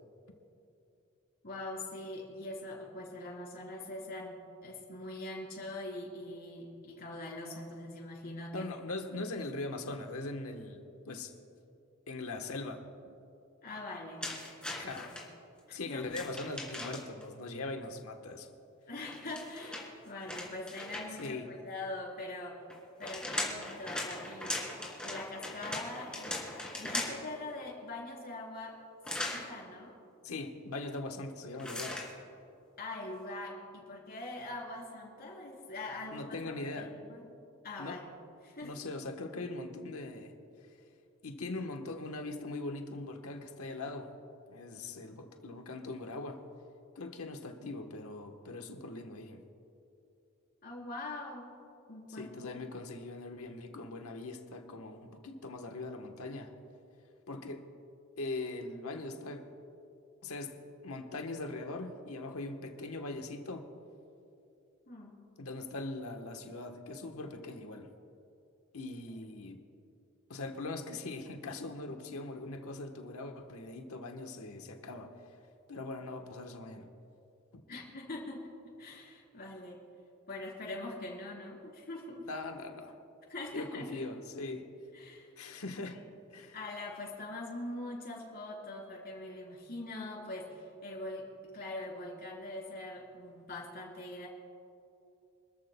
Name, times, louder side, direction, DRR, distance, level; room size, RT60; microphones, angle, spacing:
voice 1, 1.4-4.3 4.6-8.7 13.6-14.3 14.8-15.0 15.7-16.0 18.9-21.4 21.6-22.6 23.0-24.5 25.0-26.4 26.8-28.8 29.2-30.0 31.6-31.7 32.8-36.3 36.8-37.2 37.6-38.1 38.4-38.8 50.6-51.5 51.9-52.5 64.9-65.2 77.7-78.5 78.8-79.8 80.3-82.2 83.3-84.0 84.9-85.3 85.9-86.2 86.5-91.3 91.5-94.3, left 2 dB, 45° left, -3 dB, 3.8 m, -43 dB
voice 2, 8.5-11.3 12.1-12.8 14.7-15.1 15.7-18.5 21.2-21.5 30.2-32.0 36.1-36.9 37.8-38.0 38.6-40.3 41.2-44.1 44.5-46.4 46.9-49.4 52.1-56.5 57.3-57.6 58.2-59.5 60.2-60.6 60.8-63.7 65.4-67.9 68.7-69.6 70.3-75.1 75.7-76.9 77.5-77.6 82.3-83.0 83.5-84.7 85.4-86.0 86.3-86.5, left 2 dB, 85° left, 4 dB, 1.2 m, -41 dB
Handling Paper and flapping it, 14.2-15.2 16.1-17.2 19.0-21.3 22.7-27.3 29.0-29.5 31.6-32.1, left 2 dB, 5° left, 2.6 m, -39 dB
27.5 x 13.5 x 2.2 m, 2.8 s
head